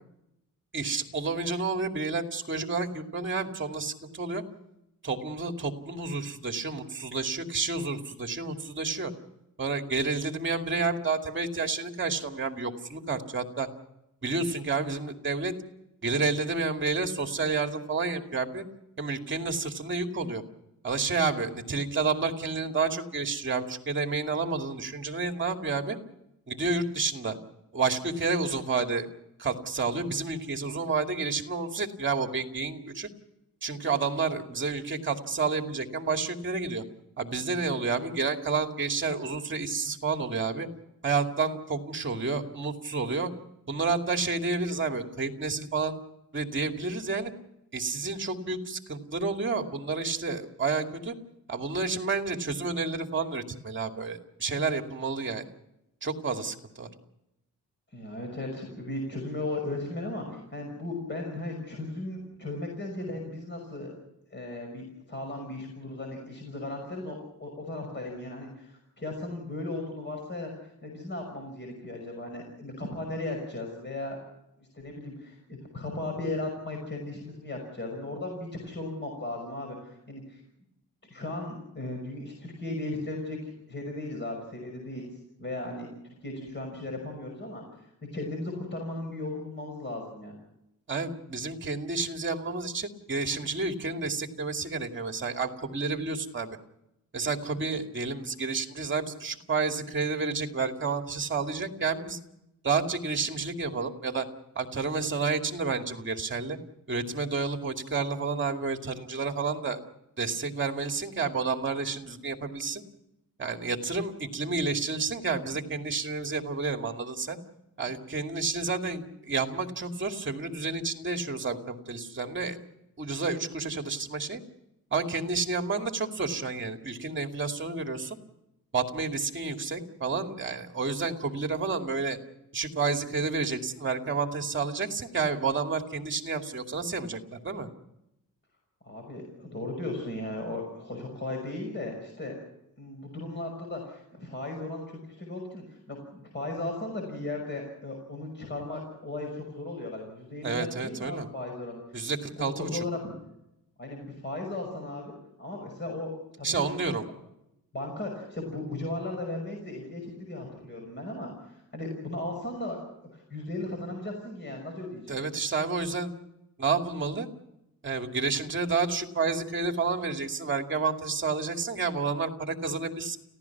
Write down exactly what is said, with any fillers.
İş olamayınca ne oluyor? Bireyler psikolojik olarak yıpranıyor abi. Sonunda sıkıntı oluyor. Toplumda toplum huzursuzlaşıyor, mutsuzlaşıyor. Kişi huzursuzlaşıyor, mutsuzlaşıyor. Sonra gerildi demeyen birey abi daha temel ihtiyaçlarını karşılamıyor abi. Yoksulluk artıyor. Hatta biliyorsun ki abi bizim devlet gelir elde edemeyen bireylere sosyal yardım falan yapıyor abi. Hem ülkenin de sırtında yük oluyor. Ya da şey abi nitelikli adamlar kendilerini daha çok geliştiriyor abi. Türkiye'de emeğini alamadığını düşünce ne, ne yapıyor abi? Gidiyor yurt dışında. Başka ülkelere uzun vade katkı sağlıyor. Bizim ülkeyi ise uzun vadede gelişimini olumsuz etkiliyor abi o beyin gücü. Çünkü adamlar bize ülkeye katkı sağlayabilecekken başka ülkelere gidiyor. Abi bizde ne oluyor abi? Gelen kalan gençler uzun süre işsiz falan oluyor abi. Hayattan kopmuş oluyor, mutsuz oluyor. Bunlara hatta şey diyebiliriz abi, kayıp nesil falan bile diyebiliriz yani. İşsizliğin çok büyük sıkıntıları oluyor. Bunlar işte bayağı kötü. Ya bunlar için bence çözüm önerileri falan üretilmeli abi böyle. Bir şeyler yapılmalı yani. Çok fazla sıkıntı var. Ya evet, evet, bir çözüm yolu üretilmeli ama yani bu ben hani çözüm çözmekten ziyade hani biz nasıl e, bir sağlam bir iş buluruz, hani işimizi garantileriz, o, o, o taraftayım yani. Hani piyasanın böyle olduğunu varsa hani biz ne yapmamız gerekiyor acaba, hani hani kapağı nereye atacağız veya işte ne bileyim e, kapağı bir yere atmayıp kendi işimizi mi yapacağız, yani oradan bir çıkış yolu bulmak lazım abi. Yani şu an e, dünya- Türkiye'yi değiştirecek şeyde değiliz abi, seviyede değiliz. Veya hani Türkiye için şu an bir şeyler yapamıyoruz ama hani kendimizi kurtarmanın bir yolu bulmamız lazım yani. Yani bizim kendi işimizi yapmamız için girişimciliği ülkenin desteklemesi gerekiyor. Mesela abi KOBİ'leri biliyorsun abi. Mesela KOBİ diyelim biz girişimciyiz abi biz düşük faizli kredi verecek, vergi avantajı sağlayacak. Yani biz rahatça girişimcilik yapalım. Ya da abi tarım ve sanayi için de bence bu geçerli. Üretime dayalı politikalarla falan abi böyle tarımcılara falan da destek vermelisin ki abi o adamlar da işini düzgün yapabilsin. Yani yatırım iklimi iyileştirilsin ki abi biz de kendi işlerimizi yapabilelim, anladın sen. Yani kendin işini zaten yapmak çok zor. Sömürü düzeni içinde yaşıyoruz abi kapitalist düzende. Ucuza üç kuruşa çalıştırma şey. Ama kendi işini yapman da çok zor şu an yani. Ülkenin enflasyonu görüyorsun. Batmayı riskin yüksek falan. Yani o yüzden KOBİ'lere falan böyle düşük faizli kredi vereceksin. Vergi avantajı sağlayacaksın ki abi bu adamlar kendi işini yapsın. Yoksa nasıl yapacaklar değil mi? Abi doğru diyorsun yani, o o çok kolay değil de işte bu durumlarda da faiz oranı çok yüksek olduğu için ya faiz alsan da bir yerde e, onu çıkarma olayı çok zor oluyor galiba. yüzde Evet yirmilerde değil evet mi öyle. abi faiz oranı? Yüzde kırk O altı doğal buçuk. olarak aynen bir faiz alsan abi, ama mesela o İşte tabii onu diyorum. banka işte bu, bu civarlarda vermeyiz de elliye çekti diye hatırlıyorum ben, ama hani bunu alsan da yüzde elli kazanamayacaksın ki, yani nasıl ödeyeceksin? Evet işte abi o yüzden ne yapılmalı? Ee, bu girişimcilere daha düşük faizli kredi falan vereceksin. Vergi avantajı sağlayacaksın ki abi bu adamlar para kazanabilsin.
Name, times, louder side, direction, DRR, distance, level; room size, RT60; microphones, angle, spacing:
voice 1, 0.7-4.4 5.0-9.1 9.6-13.7 14.2-15.5 16.0-18.6 19.0-20.4 20.8-26.0 26.5-27.4 27.7-29.1 29.4-33.1 33.6-36.8 37.2-40.7 41.0-43.3 43.7-46.0 46.3-47.3 47.7-51.1 51.5-55.4 56.0-56.9 90.9-96.5 97.1-102.2 102.6-104.3 104.6-106.6 106.9-109.8 110.2-112.8 113.4-117.4 117.8-122.6 123.0-124.4 124.9-128.2 128.7-132.2 132.5-137.7 150.4-151.3 151.9-152.9 156.4-157.1 165.1-166.1 166.6-167.3 167.8-173.2, right 4 dB, 35° right, 4 dB, 2.5 m, -30 dB
voice 2, 57.9-63.9 64.3-70.5 70.8-74.2 74.6-80.4 81.1-85.1 85.4-85.9 86.2-87.9 88.1-90.3 138.8-142.4 142.8-152.0 152.4-153.1 153.8-156.9 157.7-162.8 163.1-165.2, left 2 dB, 35° left, 2 dB, 5.8 m, -36 dB
30.0 x 16.0 x 6.0 m, 0.85 s
wide cardioid pair, 120°, 33 cm